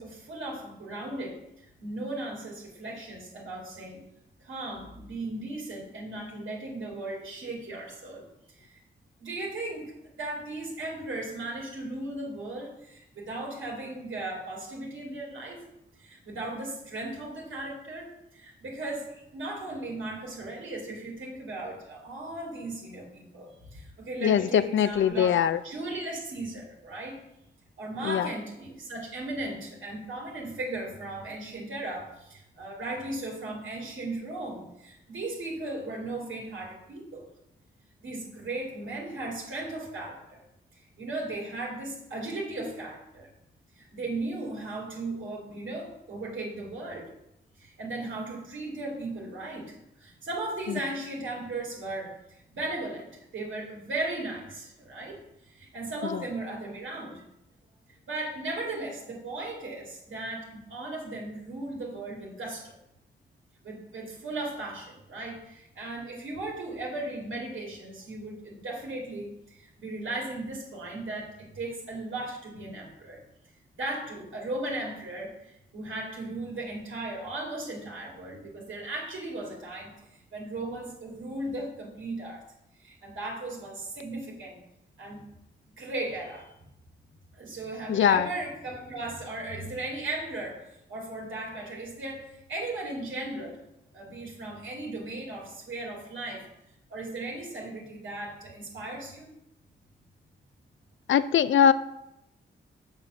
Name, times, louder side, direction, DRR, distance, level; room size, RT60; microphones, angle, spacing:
voice 1, 0.0-4.0 4.4-8.2 8.5-8.8 9.2-15.6 16.0-27.2 27.8-37.2 38.0-40.4 40.7-43.3 43.8-47.1 47.6-52.2 52.5-57.2 58.1-62.7 63.6-73.2 73.8-82.4 82.8-84.6 85.0-85.2 85.8-86.5 87.3-93.6 93.9-96.5 96.9-99.3, right 2 dB, 80° right, -2 dB, 2.4 m, -37 dB
voice 2, 24.2-25.6 28.0-28.3 50.7-50.8 56.1-56.2 87.9-88.3 101.1-101.7, left 9 dB, 75° left, 15 dB, 0.5 m, -22 dB
6.5 x 5.8 x 6.2 m, 0.84 s
cardioid pair, 55°, 20 cm